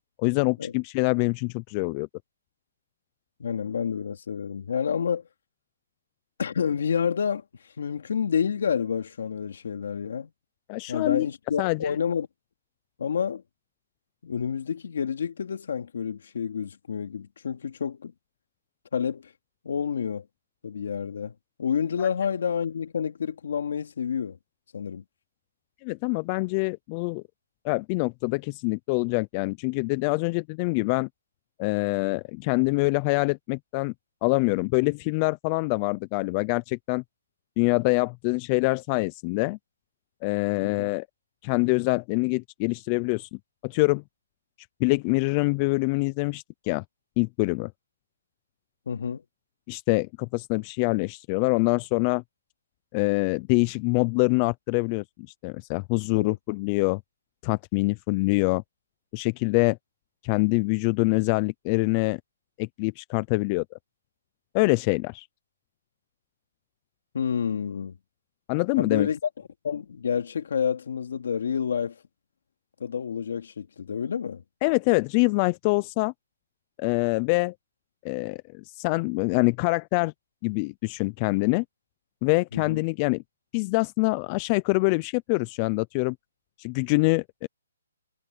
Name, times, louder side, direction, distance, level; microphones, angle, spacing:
voice 1, 0.2-2.1 10.7-11.3 11.6-11.9 22.0-22.1 25.8-27.2 27.6-31.1 31.6-33.9 34.2-37.0 37.6-39.6 40.2-41.1 41.4-43.3 43.6-44.0 44.8-46.8 47.2-47.7 49.7-52.2 52.9-55.0 55.4-57.0 57.4-58.6 59.1-59.8 60.2-62.2 62.6-63.6 64.5-65.3 68.5-69.1 74.6-76.1 76.8-77.5 78.0-78.4 78.7-80.1 80.4-81.6 82.2-83.2 83.5-86.2 86.6-87.5, left 28 dB, 20° left, 0.3 m, -25 dB
voice 2, 3.4-5.2 6.4-7.4 7.8-10.3 10.9-12.3 13.0-13.4 14.2-18.1 18.9-19.3 19.6-20.3 20.6-21.3 21.6-24.4 24.7-25.0 40.6-40.9 48.9-49.2 56.1-56.4 67.1-68.0 68.8-69.3 69.6-71.9 72.8-74.4 82.5-82.9, left 7 dB, 55° left, 2.5 m, -29 dB
hypercardioid pair, 175°, 0 cm